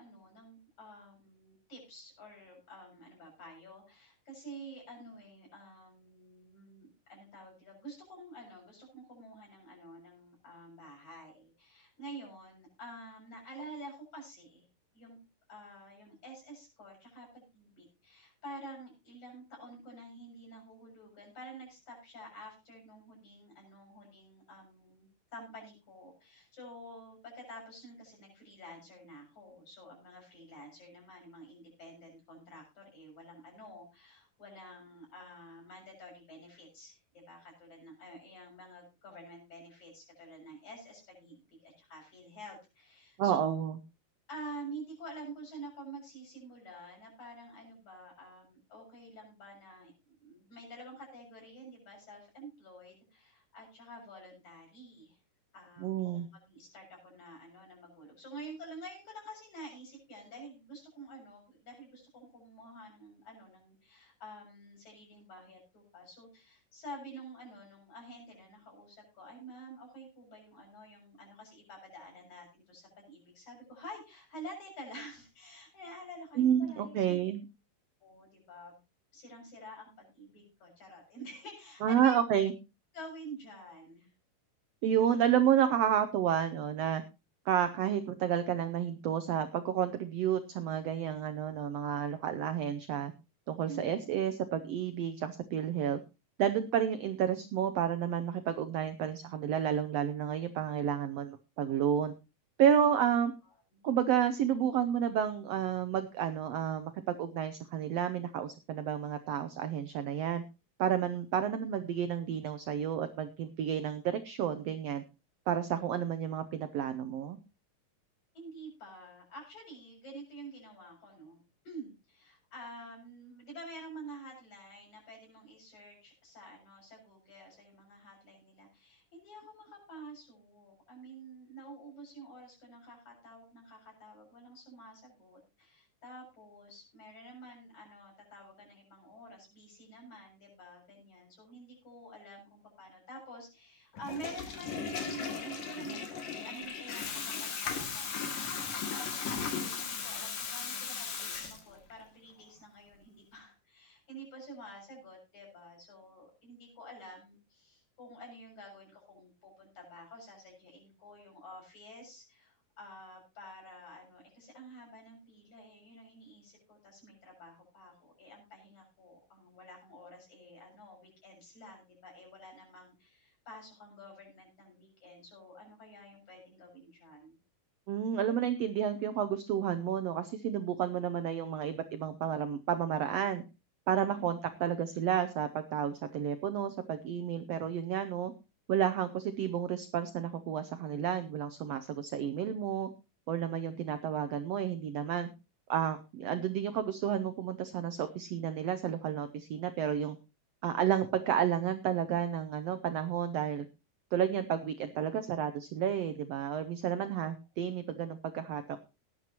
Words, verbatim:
ano ng, um, tips or, um, ano ba payo. Kasi ano, eh, um, anong tawag dito, gusto kong ano, gusto kong kumuha ng ano, ng, um, bahay. Ngayon, um, naalala ko kasi yung, ah, yung S S ko tsaka Pag-ibig, parang ilang taon ko nang hindi nahuhulugan. Parang nag-stop siya after nung huling ano, huling, um, company ko. So, pagkatapos nun kasi nag-freelancer na ako. So, ang mga freelancer naman, yung mga independent contractor, eh, walang ano, walang, ah, mandatory benefits, 'di ba? Katulad ng, ah, yang mga government benefits katulad ng S S, Pag-ibig at saka PhilHealth. So, Oo. um, hindi ko alam kung saan ako magsisimula na parang ano ba, um, okey lang ba na may dalawang category 'yan, 'di ba? Self-employed at saka voluntary. Um, kung Hmm. mag-i-start ako na ano, na maghulog. So ngayon ko lang ngayon ko lang kasi naisip 'yan dahil gusto kong ano, dahil gusto kong kumuha ng ano, ng, um, sariling bahay at lupa. So sabi nung ano, nung ahente na nakausap ko, "Ay ma'am, okey po ba yung ano, yung ano kasi ipapadaanan natin 'to sa Pag-ibig." Sabi ko, "Hay, hala teka lang." Naalala ko yun Hmm, pala yung okey. oo, 'di ba? Sirang-sira ang pag-ibig ko, charot, hindi. Ano Ah, kayang okey. gawin diyan? Iyon, alam mo nakakatuwa 'no, na ka kahit matagal ka ng nahinto sa pagko-contribute sa mga ganiyang ano 'no, mga lokal na ahensya tungkol sa Mm. S S, sa Pag-ibig, tsaka sa PhilHealth. Nandun pa rin yung interest mo para naman makipag-ugnayan pa rin sa kanila lalong-lalo na ngayon pangangailangan mo mag-loan. Pero, um, kumbaga sinubukan mo na bang, ah, mag-ano, ah, makipag-ugnayan sa kanila? May nakausap ka na bang mga tao sa ahensya na 'yan? Para man para naman magbigay ng linaw sa'yo at magbigay ng direksyon, ganyan, para sa kung ano man yung mga pinaplano mo? Hindi pa. Actually, ganito yung ginawa ko 'no. Um, 'di ba merong mga hotline na puwede mong i-search sa ano, sa Google, sa yung mga hotline nila. Hindi ako makapasok. I mean, nauubos yung oras ko ng kakatawag ng kakatawag, walang sumasagot. Tapos meron naman ano, tatawag ka ng ibang oras, busy naman, 'di ba, ganyan. So hindi ko alam kung papaano. Tapos, ah, meron naman ano, eh, ano nila, eh, nakakapag-book ng appointment. Hindi ko alam kung paano sila madaling sumagot. Parang three days na ngayon hindi pa hindi pa sumasagot, 'di ba? So, hindi ko alam kung ano yung gagawin ko, kung pupunta ba ako, sasadyain ko yung office, ah, para ano, eh, kasi ang haba ng pila, eh, yun ang iniisip ko ta's may trabaho pa ako. Eh, ang pahinga ko, ang wala akong oras, eh, ano, weekends lang, 'di ba? Eh, wala namang pasok ang government ng weekend. So, ano kaya yung puwedeng gawin diyan? Hmm, alam mo naintindihan ko yung kagustuhan mo 'no, kasi sinubukan mo naman na yung mga iba't ibang pamaram pamamaraan para ma-contact talaga sila sa pagtawag sa telepono, sa pag-email, pero yun nga 'no, wala kang positibong response na nakukuha sa kanila, walang sumasagot sa email mo or naman yung tinatawagan mo, eh, hindi naman. Ah, andun din yung kagustuhan mo pumunta sana sa opisina nila, sa lokal na opisina, pero yung, ah, alang pagkaalangan talaga ng ano, panahon dahil tulad niyan 'pag weekend talaga sarado sila, eh, 'di ba? Or minsan naman half day may pag gano'ng pagkakataon.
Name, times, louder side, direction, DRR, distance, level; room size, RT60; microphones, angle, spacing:
voice 1, 0.0-14.6 14.9-15.2 15.5-43.6 44.3-49.9 50.2-55.2 55.5-77.2 78.0-78.8 79.1-82.2 82.9-84.1 93.7-94.1 102.8-103.0 103.7-103.9 118.3-146.1 146.4-177.4 184.2-184.6 196.3-196.7 207.0-207.2, right 1 dB, 60° left, 0 dB, 8.5 m, -49 dB
voice 2, 43.2-43.8 55.8-56.3 76.4-77.4 81.8-82.5 84.8-87.0 87.5-93.1 93.5-96.0 96.4-102.1 102.6-103.3 103.8-110.4 110.8-115.0 115.5-117.4 177.9-183.4 183.9-188.3 188.7-192.9 193.3-195.3 195.7-200.2 200.6-203.7 204.1-208.8, right 9 dB, 80° right, 10 dB, 1.4 m, -31 dB
Water tap faucet / Toilet flush, 143.9-152.0, left 6 dB, 80° left, 3.9 m, -37 dB
18.0 x 11.0 x 2.9 m, 0.28 s
omnidirectional pair, 3.8 m